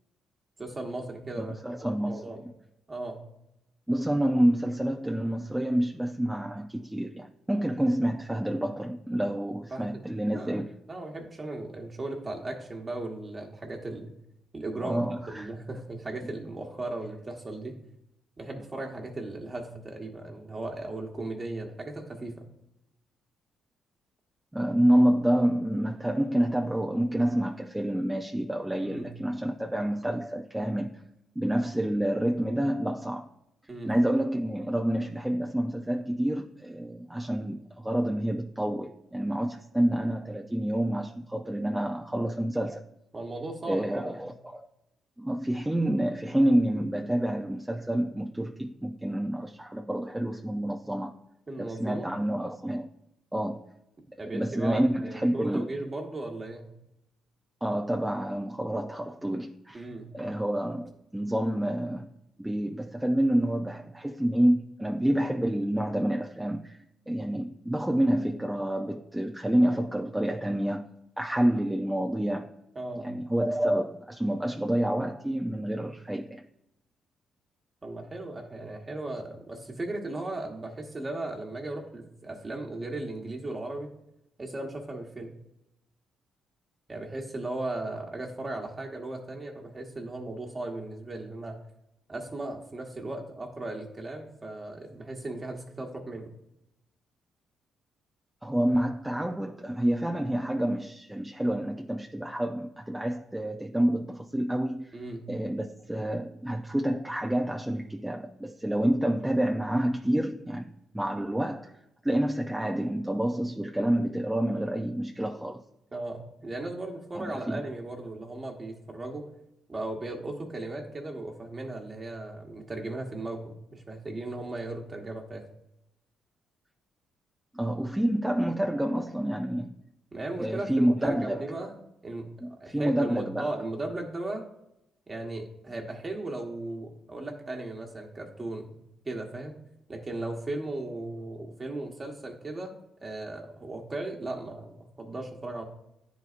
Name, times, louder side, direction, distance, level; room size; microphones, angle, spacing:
voice 1, 0.6-1.5 1.8-2.4 2.9-3.2 9.7-10.0 10.3-10.5 10.9-14.1 14.5-17.7 18.4-22.4 28.8-29.0 33.7-33.9 43.1-44.3 51.5-52.1 54.2-56.7 59.7-60.1 72.7-73.1 77.8-83.9 84.4-85.3 86.9-91.5 92.1-96.3 104.9-105.2 115.9-119.2 119.7-125.4 130.1-131.8 132.0-132.3 132.6-134.5 135.1-138.8 139.0-139.6 139.9-142.7 143.0-145.6, right 2 dB, 25° right, 1.3 m, -37 dB
voice 2, 1.4-2.5 3.9-10.7 14.8-15.5 24.5-30.9 31.4-33.3 33.8-42.8 43.7-44.7 45.2-51.1 51.6-52.9 53.3-53.6 54.3-55.7 57.6-59.9 60.1-62.1 62.4-66.8 67.1-70.9 71.2-72.5 73.0-76.4 98.4-104.9 105.3-110.7 110.9-111.7 112.0-115.6 117.1-117.6 127.5-129.7 130.4-131.5 132.4-133.5, right 1 dB, 5° right, 0.4 m, -28 dB
10.0 x 4.0 x 2.5 m
cardioid pair, 90°, 0 cm